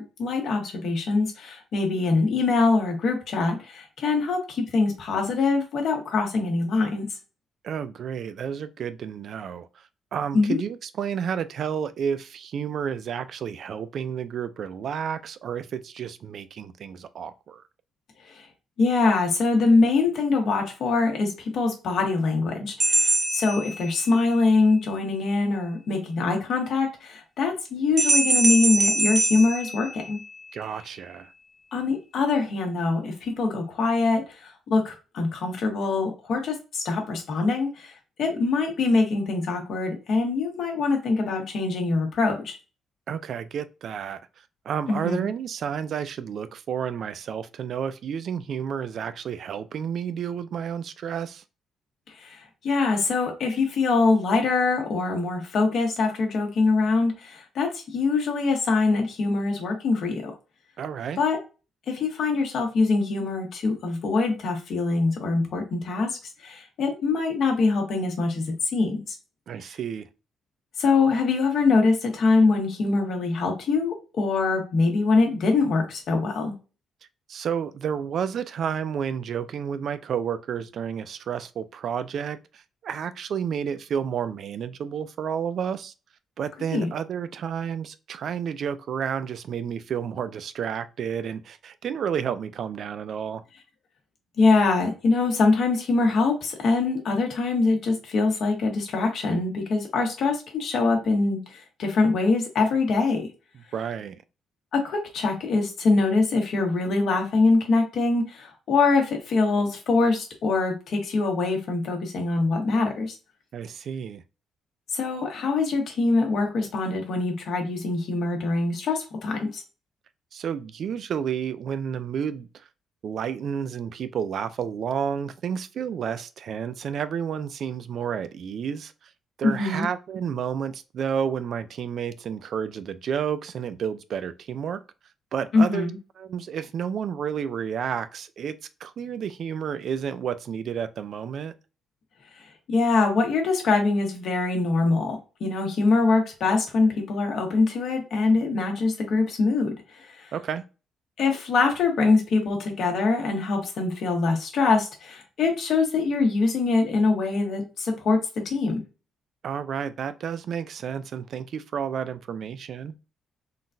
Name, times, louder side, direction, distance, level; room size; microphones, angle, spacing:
voice 1, 0.0-7.1 10.3-10.6 18.3-18.5 18.8-30.2 31.7-37.9 38.2-42.6 44.9-45.3 52.1-60.3 61.2-61.4 61.9-69.1 70.8-76.5 86.7-86.9 94.4-103.3 104.7-113.1 114.9-119.6 129.4-129.8 135.5-136.0 142.7-150.3 151.2-158.8, left 3 dB, 65° left, 1.1 m, -23 dB
voice 2, 7.6-17.6 30.5-31.3 43.1-51.4 60.8-61.2 69.5-70.1 77.3-85.9 86.4-93.4 103.7-104.2 113.5-114.2 120.3-122.7 123.0-129.1 129.4-134.8 135.3-135.9 136.2-141.5 150.3-150.6 159.4-162.9, right 7 dB, 60° right, 0.3 m, -31 dB
sound 1, 22.8-24.3 28.0-30.5, right 2 dB, 25° right, 0.7 m, -23 dB
3.8 x 2.2 x 2.5 m
cardioid pair, 90°, 0 cm